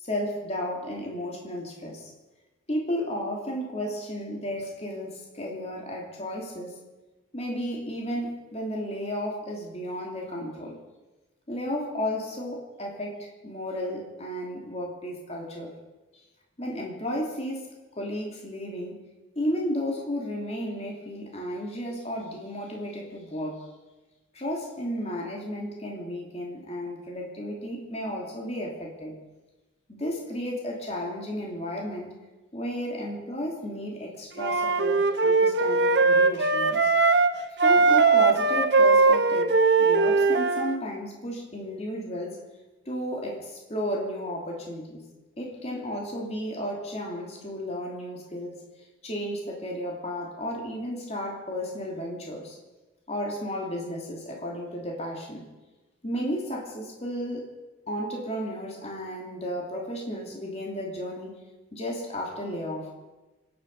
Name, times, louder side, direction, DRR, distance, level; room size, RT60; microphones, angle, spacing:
voice 1, 0.0-2.1 2.7-6.8 7.3-10.8 11.5-15.7 16.6-17.7 18.0-19.0 19.4-23.7 24.3-29.2 29.9-32.2 32.5-36.9 37.5-39.5 39.8-42.4 42.9-45.0 45.4-48.6 49.0-52.6 53.1-55.4 56.0-57.5 57.9-61.4 61.7-62.9, equal, 35° left, -1 dB, 2.7 m, -33 dB
Wind instrument woodwind instrument, 34.4-37.3 37.6-40.8, right 4 dB, 60° right, 0.9 m, -20 dB
25.5 x 9.6 x 5.4 m, 1.2 s
head